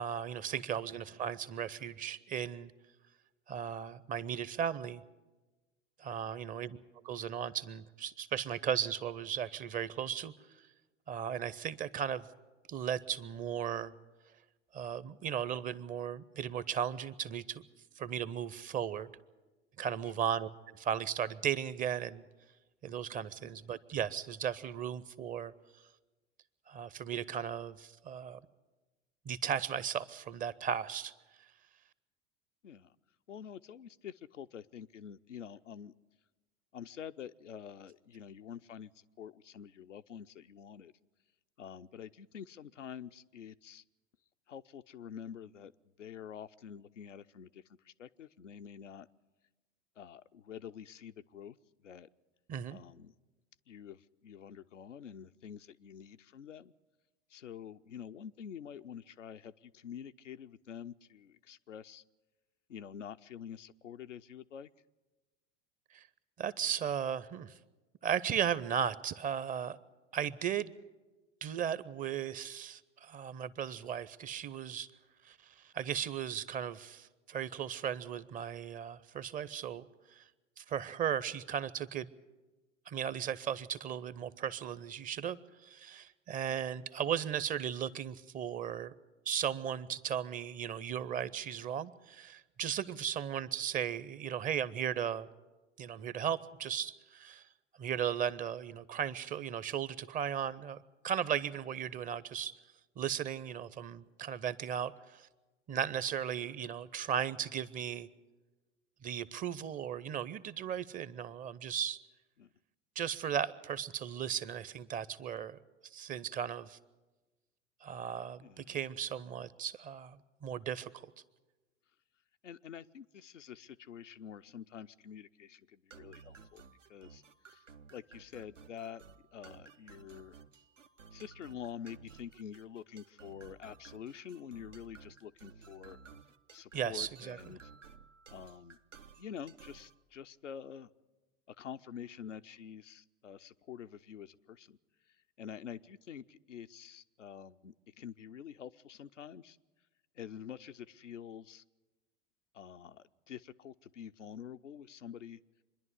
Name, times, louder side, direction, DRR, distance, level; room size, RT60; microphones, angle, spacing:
voice 1, 0.0-2.7 3.5-5.0 6.0-6.8 7.0-10.3 11.1-12.3 12.7-13.9 14.7-17.6 18.0-19.1 19.8-22.2 22.8-25.5 26.7-28.4 29.3-31.1 52.5-52.8 65.9-66.0 66.4-67.5 68.0-69.8 70.1-70.7 71.4-74.9 75.2-79.8 80.1-80.2 80.6-82.1 82.9-85.4 85.6-88.9 89.3-95.3 95.8-97.4 97.8-100.8 101.0-102.5 103.0-105.3 105.7-108.1 109.0-112.0 113.0-115.6 115.9-116.8 117.8-121.1 136.7-137.4, right 9 dB, 25° right, 18 dB, 0.5 m, -36 dB
voice 2, 33.3-35.9 36.7-40.9 41.6-43.8 44.5-45.7 46.0-49.1 50.0-51.6 51.8-52.1 52.7-53.1 53.7-56.7 57.3-62.0 62.7-64.7 106.4-106.5 112.4-112.5 118.4-118.7 122.4-126.6 126.9-127.7 127.9-129.0 129.3-130.4 131.1-136.0 136.5-137.7 138.3-138.8 139.2-140.9 141.5-144.8 145.1-149.6 150.2-151.6 152.5-155.4, left 8 dB, 80° left, 10 dB, 0.6 m, -47 dB
sound 1, 125.9-140.0, right 5 dB, 90° right, 0.7 m, -56 dB
25.5 x 11.0 x 9.7 m, 1.2 s
figure-of-eight pair, 80°, 36 cm